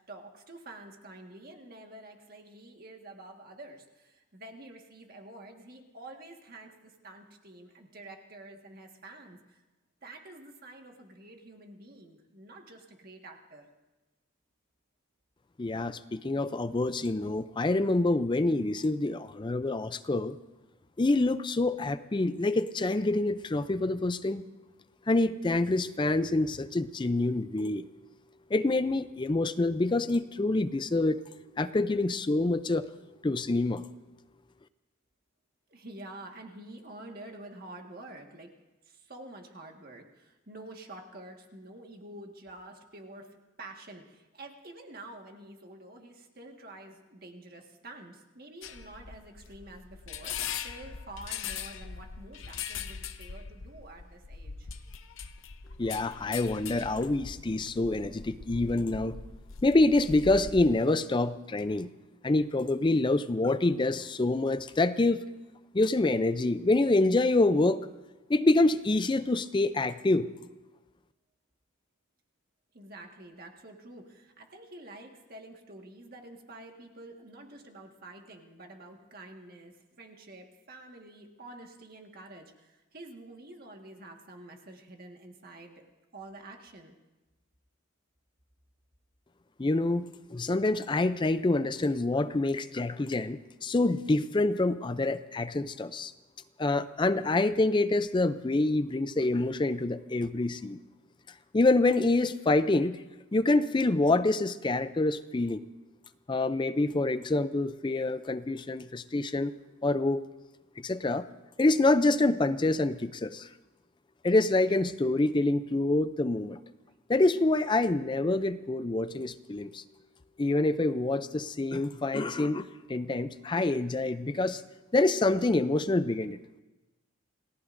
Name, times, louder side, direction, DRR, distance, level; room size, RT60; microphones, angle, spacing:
voice 1, 0.1-9.6 10.0-13.7 35.7-38.5 38.8-54.7 72.7-85.8 86.1-87.0, right 2 dB, 45° right, 2 dB, 1.6 m, -48 dB
voice 2, 15.6-20.4 21.0-24.4 25.1-28.0 28.5-31.2 31.6-32.9 33.2-33.9 55.8-59.2 59.6-61.9 62.2-65.2 65.7-67.9 68.3-70.3 89.6-96.1 96.6-100.8 101.5-103.0 103.3-105.6 106.3-109.5 109.8-110.2 110.8-111.3 111.6-113.5 114.2-116.6 117.1-119.8 120.4-124.6 124.9-126.4, left 2 dB, 20° left, 13 dB, 0.4 m, -26 dB
Metal-fence sticks, 48.6-60.7, left 7 dB, 70° left, 0.7 m, -41 dB
28.5 x 18.5 x 2.6 m, 1.1 s
head